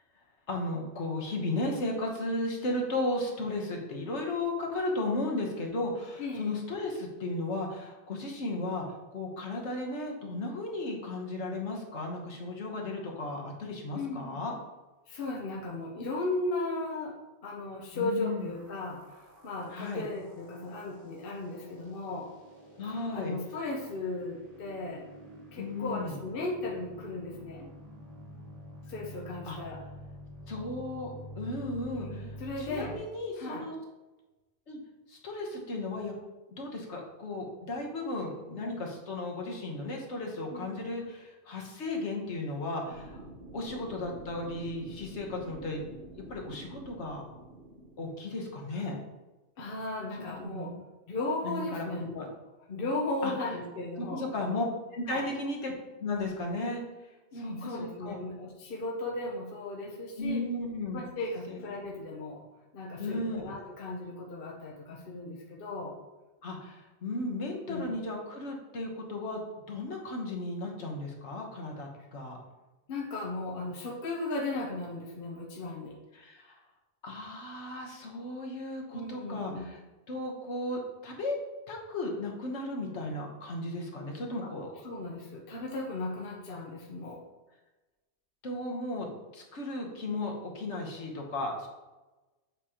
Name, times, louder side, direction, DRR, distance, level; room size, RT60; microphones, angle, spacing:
voice 1, 0.5-14.5 17.9-18.5 19.7-20.1 22.8-23.4 25.6-26.2 29.4-29.6 30.5-32.1 32.6-33.7 34.7-34.8 35.1-36.1 36.6-43.3 43.5-46.0 46.3-47.2 48.0-49.0 50.2-50.8 51.4-51.8 52.2-52.3 53.2-53.3 54.0-54.6 54.9-55.7 56.0-56.8 57.3-58.2 60.2-61.0 61.5-61.6 63.0-63.5 66.4-69.4 69.7-72.4 76.1-76.6 77.0-79.8 80.1-81.4 81.7-84.7 88.4-91.7, left 2 dB, 75° left, 0 dB, 1.4 m, -35 dB
voice 2, 6.2-6.6 13.9-14.4 15.1-17.2 17.4-22.3 23.1-25.0 25.5-27.7 28.9-29.8 31.9-33.0 33.4-33.7 40.5-40.9 49.6-50.7 51.1-52.3 52.7-54.3 55.1-55.3 57.3-60.4 60.9-62.4 62.7-65.9 67.7-67.9 72.9-76.0 78.9-79.6 84.4-84.5 84.8-87.2, left 2 dB, 55° left, -1 dB, 1.0 m, -36 dB
sound 1, 18.4-33.0, equal, 80° right, 1.9 m, -48 dB
sound 2, 42.9-48.8, right 2 dB, 60° right, 1.0 m, -48 dB
7.4 x 4.8 x 2.9 m, 1.1 s
omnidirectional pair, 1.2 m